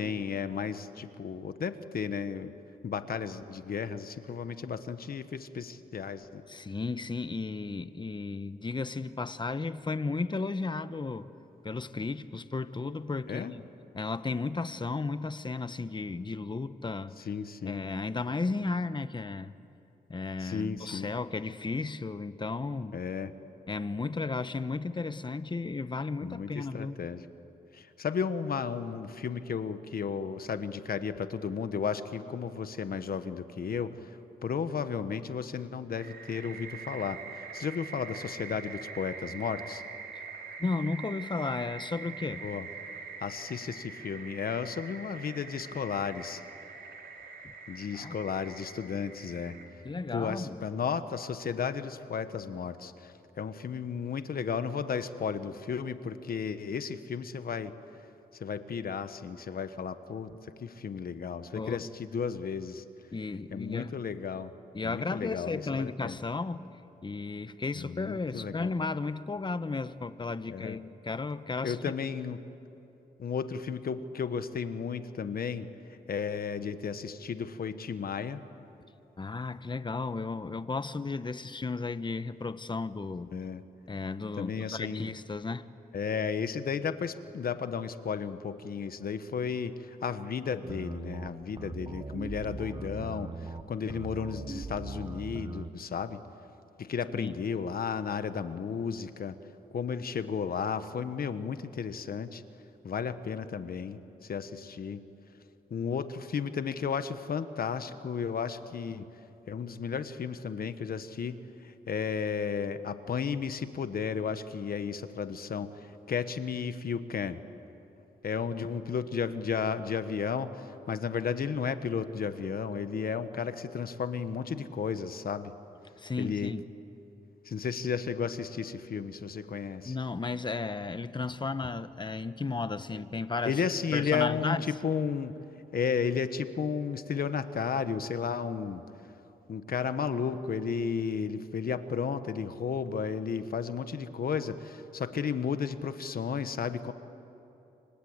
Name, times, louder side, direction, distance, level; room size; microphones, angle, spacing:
voice 1, 0.0-2.5 2.8-6.4 13.3-13.5 17.2-17.8 20.4-21.1 22.9-23.3 26.2-27.2 27.7-39.8 42.4-42.7 43.2-46.4 47.7-49.6 50.1-57.7 58.3-60.3 60.6-62.8 63.5-64.5 64.8-66.2 67.7-68.7 70.5-70.8 71.6-72.4 73.2-75.7 76.1-78.4 83.3-83.6 84.4-85.1 85.9-96.2 96.8-99.4 99.7-102.4 102.8-105.0 105.7-109.1 109.5-117.4 118.2-125.5 126.2-126.5 127.4-130.0 133.4-135.3 135.7-138.8 139.5-146.9, left 6 dB, 60° left, 1.3 m, -33 dB
voice 2, 6.5-11.3 11.6-13.6 13.9-17.2 17.6-19.5 20.1-23.0 23.7-27.0 40.6-42.4 47.4-47.5 47.9-48.1 49.8-50.6 61.5-61.8 63.1-63.9 64.7-66.7 67.0-71.9 79.2-83.3 83.9-85.7 97.1-97.3 126.0-126.6 129.8-133.6 133.9-134.6, left 3 dB, 30° left, 1.0 m, -34 dB
sound 1, 36.0-49.6, right 5 dB, 75° right, 3.3 m, -44 dB
sound 2, 90.7-95.7, right 3 dB, 30° right, 1.2 m, -40 dB
29.0 x 25.5 x 8.1 m
cardioid pair, 80°, 17 cm